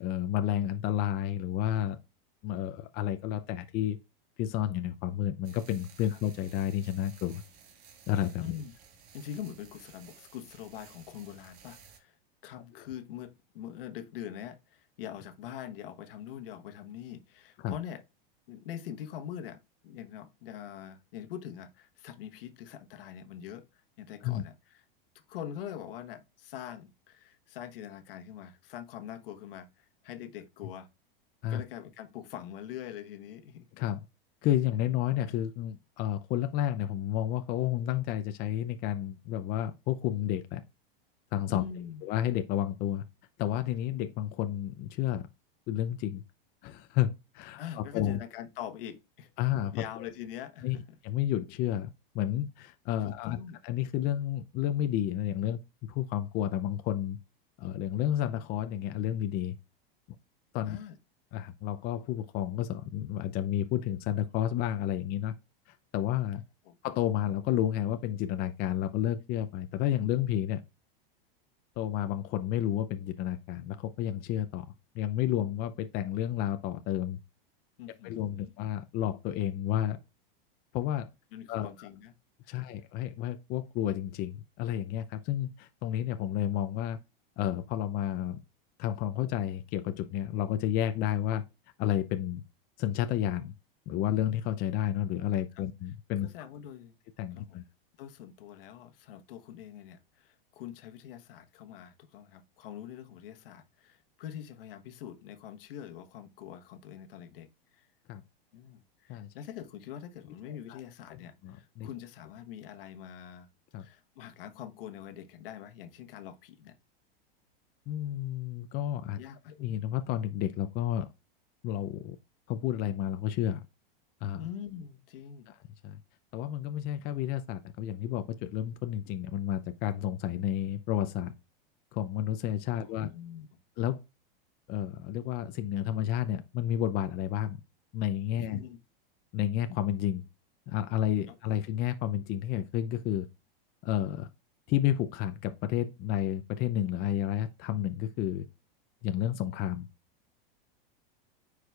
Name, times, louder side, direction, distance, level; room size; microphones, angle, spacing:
voice 1, 0.0-2.0 2.4-4.0 4.4-7.4 8.1-8.4 12.8-12.9 17.6-17.8 24.2-24.4 31.4-31.6 33.8-34.0 34.4-40.6 41.3-41.6 42.0-43.0 43.4-45.3 45.7-46.2 46.6-48.2 49.4-50.0 50.6-50.8 51.0-53.4 53.6-57.2 57.6-59.5 60.5-60.8 61.3-65.3 65.7-66.4 66.8-70.6 71.8-74.7 74.9-77.2 78.0-80.0 80.7-81.1 81.5-81.9 82.5-87.0 87.4-88.4 88.8-91.4 91.8-92.4 92.8-93.5 93.9-96.3 97.2-97.6 108.1-108.2 109.1-109.3 110.7-110.8 111.1-111.9 113.7-113.9 117.9-119.2 119.6-121.1 121.6-122.2 122.5-123.6 124.2-124.5 125.8-126.0 126.3-131.3 131.9-133.1 133.8-134.0 134.7-137.6 137.9-138.6 139.3-140.2 140.7-143.3 143.8-144.3 144.7-148.5 149.0-149.9, left 11 dB, 35° left, 0.5 m, -31 dB
sound 1, 5.4-12.0, right 7 dB, 50° right, 1.8 m, -56 dB
voice 2, 8.4-8.7 9.1-12.2 12.4-18.0 18.5-24.5 25.1-30.9 31.5-33.7 41.5-42.0 47.6-51.0 53.0-53.6 60.7-61.0 66.7-66.8 77.8-78.5 81.3-82.1 82.4-82.7 95.6-95.7 96.2-97.0 97.4-97.6 98.0-107.9 108.5-113.5 113.8-116.7 119.2-119.5 124.4-125.5 132.7-133.5 138.3-138.8 141.3-141.4, left 10 dB, 70° left, 1.1 m, -44 dB
9.2 x 4.8 x 2.4 m
hypercardioid pair, 125°, 29 cm